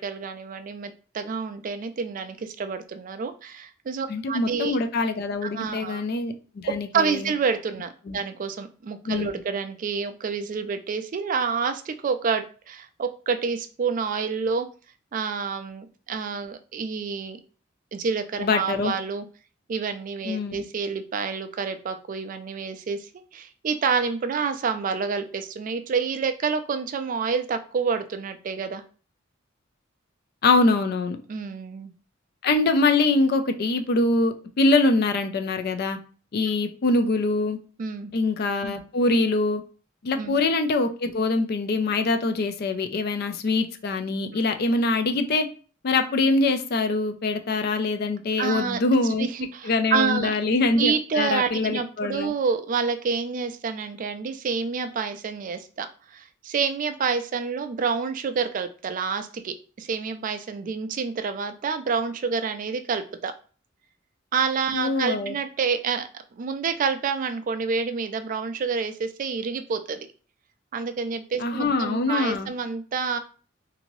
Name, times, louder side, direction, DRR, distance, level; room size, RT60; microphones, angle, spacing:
voice 1, 0.0-4.8 5.4-6.0 6.9-14.7 15.1-17.4 17.9-19.2 19.7-28.8 31.3-31.9 37.8-38.1 40.2-40.3 48.4-48.8 49.2-50.4 50.8-55.9 56.1-63.3 64.3-66.1 66.4-70.0 70.7-73.2, right 5 dB, 40° right, 9 dB, 0.3 m, -28 dB
voice 2, 4.1-7.3 8.1-8.2 9.1-9.3 18.4-18.9 20.2-20.6 30.4-31.2 32.4-36.0 36.3-37.6 38.1-39.6 40.0-45.5 45.8-49.3 49.6-52.3 64.7-65.3 71.4-72.5, left 3 dB, 50° left, 7 dB, 0.4 m, -24 dB
2.7 x 2.6 x 3.0 m, 0.38 s
head